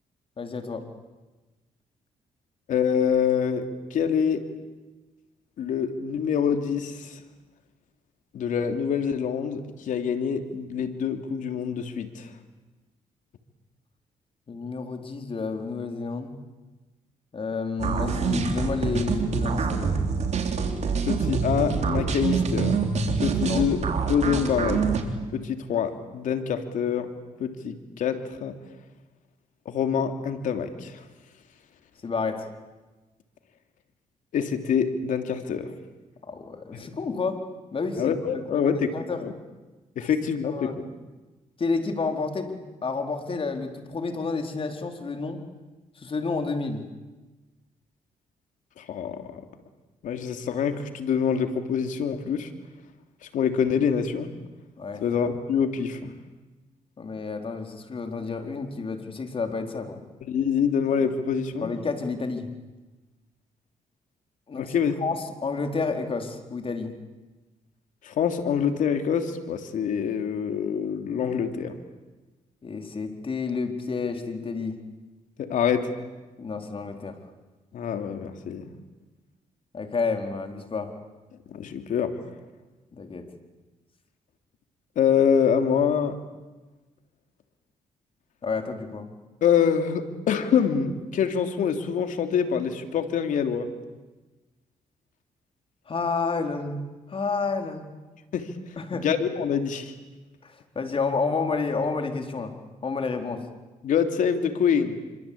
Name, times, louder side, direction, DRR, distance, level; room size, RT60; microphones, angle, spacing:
voice 1, 0.4-0.8 14.5-16.3 17.3-19.9 23.5-23.7 32.0-32.4 36.2-37.4 37.7-38.1 38.5-39.2 40.0-40.1 40.4-40.8 41.6-45.4 46.0-46.9 54.8-55.0 57.0-60.0 61.6-62.5 64.5-66.9 72.6-74.8 76.4-77.2 79.7-80.9 82.9-83.3 88.4-89.1 95.9-96.8 97.1-97.9 98.8-99.1 100.4-102.5 102.8-103.4, left 4 dB, 40° left, 5 dB, 4.3 m, -30 dB
voice 2, 2.7-3.6 3.9-4.4 5.6-7.2 8.3-12.3 21.1-22.8 23.2-23.8 24.1-24.8 25.3-27.1 27.4-28.5 29.6-31.0 34.3-35.8 38.0-38.9 39.2-39.3 40.0-40.7 48.8-49.4 50.0-52.5 53.3-54.3 55.0-56.1 60.3-61.7 64.5-65.0 68.0-71.7 75.4-75.9 77.7-78.7 81.5-82.3 84.9-86.1 89.4-93.7 98.3-98.5 98.9-99.9 103.8-105.0, left 7 dB, 75° left, 7 dB, 3.1 m, -25 dB
sound 1, 17.8-25.0, right 5 dB, 55° right, 3.9 m, -26 dB
27.0 x 25.0 x 8.8 m, 1.2 s
cardioid pair, 80°, 14 cm